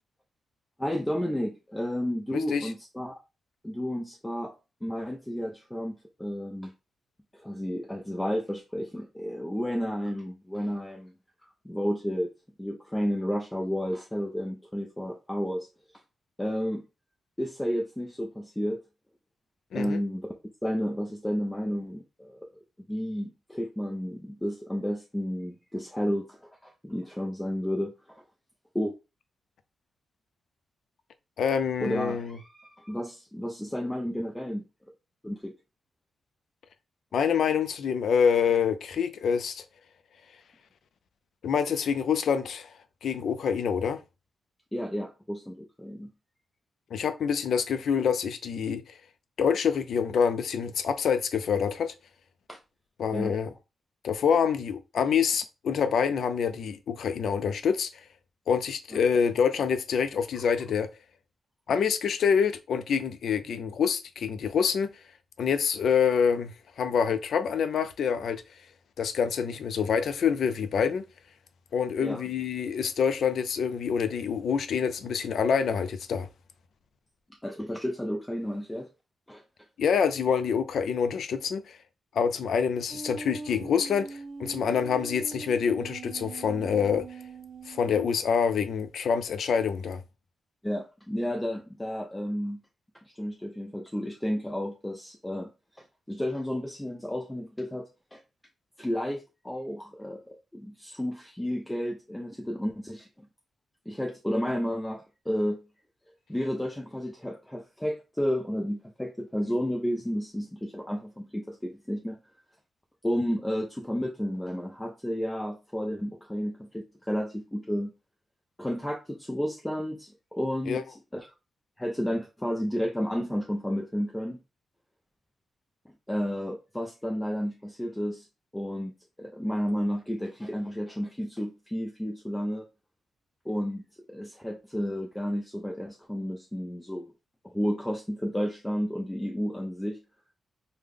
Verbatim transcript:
Hi Dominik, ähm, du Grüß und dich. zwar, du und zwar meinte ja Trump ähm, quasi als Wahlversprechen, äh, when I'm, when I'm voted, Ukraine and Russia war is settled in twenty-four hours. Ähm, Ist ja jetzt nicht so passiert. Mhm. Ähm, was ist deine, was ist deine Meinung? Äh, wie kriegt man das am besten gesettelt, wie Trump sagen würde? Oh, oder Ähm, was, was ist deine Meinung generell im Krieg? Meine Meinung zu dem äh, Krieg ist, du meinst jetzt wegen Russland gegen Ukraine, oder? Ja, ja, Russland, Ukraine. Ich habe ein bisschen das Gefühl, dass sich die deutsche Regierung da ein bisschen ins Abseits gefördert hat, Ja, weil davor haben die Amis unter Biden haben ja die Ukrainer unterstützt und sich äh, Deutschland jetzt direkt auf die Seite der Amis gestellt und gegen, die- äh, gegen Russ, gegen die Russen. Und jetzt äh, haben wir halt Trump an der Macht, der halt das Ganze nicht mehr so weiterführen will wie Biden. Und ja, irgendwie ist Deutschland jetzt irgendwie oder die E U stehen jetzt ein bisschen alleine halt jetzt da. als Unterstützer der Ukraine meine ich jetzt. Ja, ja, sie wollen die Ukraine unterstützen, aber zum einen ist es natürlich gegen Russland und zum anderen haben sie jetzt nicht mehr die Unterstützung von, äh, von der U S A wegen Trumps Entscheidung da. Ja, ja, da, da ähm, stimme ich dir auf jeden Fall zu. Ich denke auch, dass äh, sich Deutschland so ein bisschen ins Ausmanövriert hat. Vielleicht auch äh, zu viel Geld investiert hat und sich, ich hätte, oder meiner Meinung nach, äh, wäre Deutschland quasi der perfekte oder die perfekte Person gewesen. Das ist natürlich am Anfang vom Krieg, das geht jetzt nicht mehr, um äh, zu vermitteln, weil man hatte ja vor dem Ukraine-Konflikt relativ gute Kontakte zu Russland und Ja, äh, hätte dann quasi direkt am Anfang schon vermitteln können, äh, was dann leider nicht passiert ist. Und äh, meiner Meinung nach geht der Krieg einfach jetzt schon viel zu viel, viel zu lange. Und es hätte gar nicht so weit erst kommen müssen, so hohe Kosten für Deutschland und die E U an sich.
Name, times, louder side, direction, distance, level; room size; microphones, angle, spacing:
voice 1, 0.8-3.2 3.6-4.5 4.8-6.7 7.3-11.1 11.6-12.3 12.6-15.7 16.4-16.8 17.4-18.8 19.7-20.3 20.6-22.5 22.9-28.2 28.7-28.9 31.8-34.6 35.2-35.5 44.7-46.1 52.5-52.6 53.1-53.3 58.9-59.0 72.0-72.2 77.4-78.9 79.3-79.4 90.6-92.6 93.2-95.5 96.1-98.2 98.8-103.1 103.9-105.6 106.3-112.2 113.0-117.9 118.6-120.8 121.1-121.3 121.8-124.4 126.1-128.3 128.5-128.9 129.2-132.6 133.5-137.1 137.4-140.0, equal, 10° left, 0.5 m, -32 dB
voice 2, 2.3-2.7 19.7-20.0 31.4-32.4 37.1-39.6 41.4-42.7 43.0-44.0 46.9-48.8 49.4-51.9 53.0-53.5 54.0-57.9 58.5-60.9 61.7-64.9 65.4-68.4 69.0-71.0 71.7-76.3 79.8-81.8 82.1-84.1 84.4-87.0 87.7-90.0 120.7-120.8, left 7 dB, 75° left, 0.4 m, -26 dB
arousal-high-low, 82.9-88.1, right 3 dB, 50° right, 0.5 m, -41 dB
3.3 x 2.2 x 3.6 m
cardioid pair, 95°, 0 cm